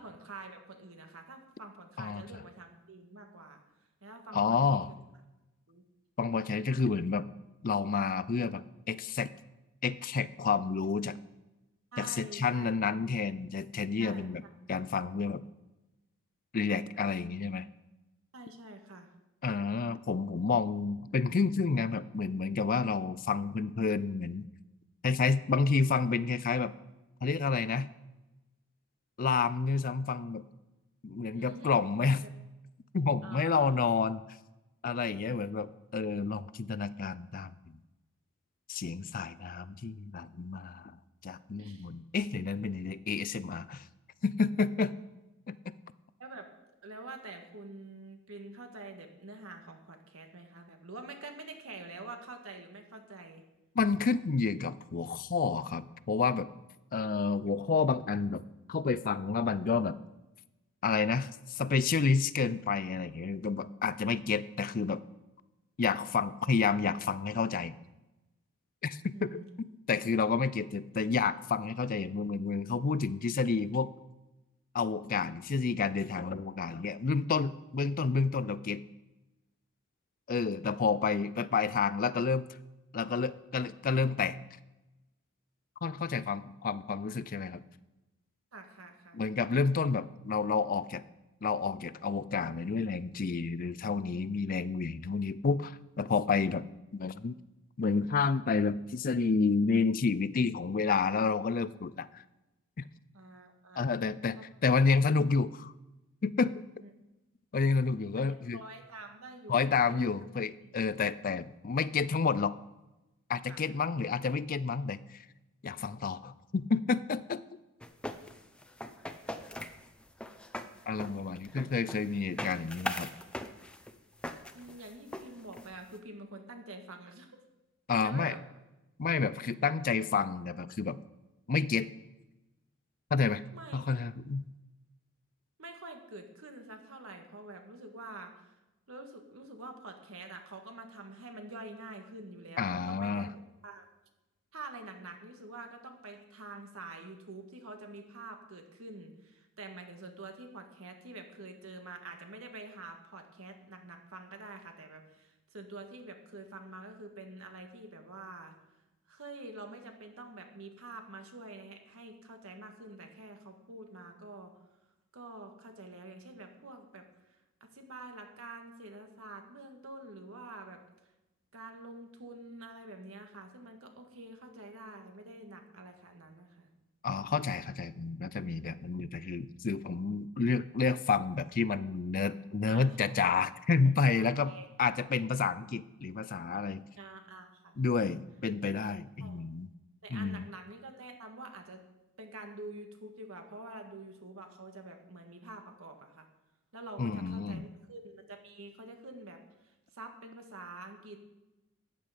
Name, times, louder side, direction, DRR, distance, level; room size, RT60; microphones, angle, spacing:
voice 1, 0.0-3.6 4.0-5.0 5.7-5.8 11.9-12.7 14.0-14.6 18.3-19.1 31.3-31.8 32.0-32.1 32.9-33.7 41.6-41.9 46.2-46.5 46.8-53.4 69.1-69.5 88.5-89.2 103.1-104.1 104.4-104.5 106.8-106.9 108.1-110.2 110.6-110.9 113.5-113.6 124.5-127.3 127.9-128.4 129.6-129.8 133.5-133.8 135.6-138.5 138.9-143.9 144.5-158.6 159.1-164.5 165.1-170.8 171.5-176.7 182.7-183.2 184.1-184.7 187.0-187.8 189.2-189.4 190.0-191.8 192.2-196.3 196.7-201.2, right 2 dB, 75° right, 5 dB, 1.7 m, -47 dB
voice 2, 2.0-2.4 4.3-4.9 6.2-7.3 7.6-9.3 9.8-11.2 12.0-14.4 14.7-15.4 16.5-17.7 19.4-24.5 25.0-26.7 27.2-27.9 29.2-30.4 31.0-32.2 32.9-34.2 34.8-37.8 38.7-41.0 41.2-43.8 44.2-44.9 45.5-45.6 53.8-56.5 56.9-58.4 58.7-60.0 60.8-65.0 65.8-67.7 68.8-73.9 74.7-78.8 80.3-82.6 82.9-84.4 85.8-87.6 89.1-91.0 91.4-96.7 96.9-97.4 97.8-102.2 102.8-102.9 103.8-105.7 106.2-106.6 107.5-108.6 109.5-112.6 113.3-115.2 115.6-117.4 120.9-123.1 127.9-128.3 129.0-131.0 131.5-131.9 133.1-133.4 133.7-134.5 142.6-143.3 177.0-186.8 187.8-189.7 190.1-190.4 197.0-197.6, left 5 dB, 40° left, 17 dB, 0.4 m, -30 dB
sound 1, 117.8-126.0, left 1 dB, 5° left, 0.7 m, -41 dB
14.0 x 9.3 x 5.1 m, 0.98 s
head